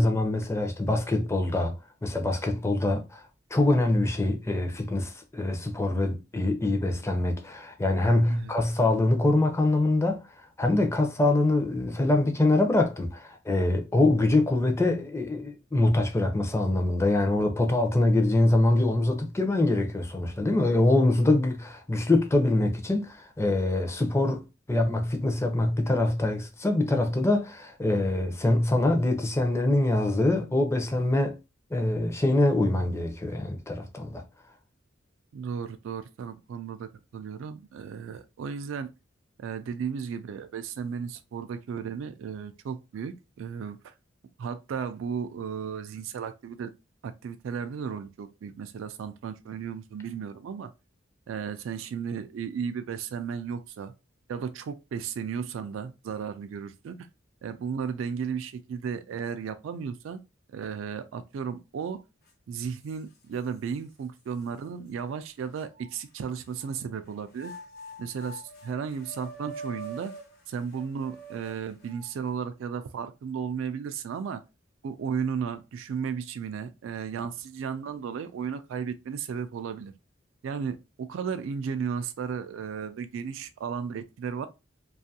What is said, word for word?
zaman mesela işte basketbolda, mesela basketbolda çok önemli bir şey e, fitness, e, spor ve iyi, iyi beslenmek. Yani hem kas sağlığını korumak anlamında hem de kas sağlığını falan bir kenara bıraktım. E, o güce kuvvete e, muhtaç bırakması anlamında. Yani orada pota altına gireceğin zaman bir omuz atıp girmen gerekiyor sonuçta, değil mi? E, o omuzu da gü- güçlü tutabilmek için e, spor yapmak, fitness yapmak bir tarafta eksikse bir tarafta da e, sen, sana diyetisyenlerinin yazdığı o beslenme e, şeyine uyman gerekiyor yani bir taraftan da. Doğru doğru sana bu konuda da katılıyorum. Ee, o yüzden e, dediğimiz gibi beslenmenin spordaki önemi e, çok büyük. E, hatta bu e, zihinsel aktivite, aktivitelerde de rolü çok büyük. Mesela satranç oynuyor musun bilmiyorum ama e, sen şimdi i- iyi bir beslenmen yoksa ya da çok besleniyorsan da zararını görürsün. E, bunları dengeli bir şekilde eğer yapamıyorsan e, atıyorum o zihnin ya da beyin fonksiyonlarının yavaş ya da eksik çalışmasına sebep olabilir. Mesela herhangi bir satranç oyununda sen bunu e, bilinçsel olarak ya da farkında olmayabilirsin ama bu oyununa, düşünme biçimine e, yansıyacağından dolayı oyuna kaybetmene sebep olabilir. Yani o kadar ince nüansları e, ve geniş alanda etkileri var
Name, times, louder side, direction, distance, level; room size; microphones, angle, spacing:
voice 1, 0.0-1.7 2.0-3.2 3.5-10.2 10.6-24.4 24.7-31.3 31.7-34.2, left 2 dB, 15° left, 0.4 m, -24 dB
voice 2, 35.3-38.9 39.4-43.9 44.4-46.7 47.0-50.7 51.3-53.9 54.3-57.1 57.4-60.2 60.5-62.0 62.5-67.5 68.0-70.1 70.5-74.4 74.8-79.9 80.4-84.5, right 6 dB, 70° right, 0.3 m, -34 dB
sound 1, 62.3-62.4 62.8-63.8 64.4-64.5 65.6-66.7 67.3-72.2, right 1 dB, 50° left, 0.7 m, -45 dB
2.5 x 2.3 x 2.6 m
head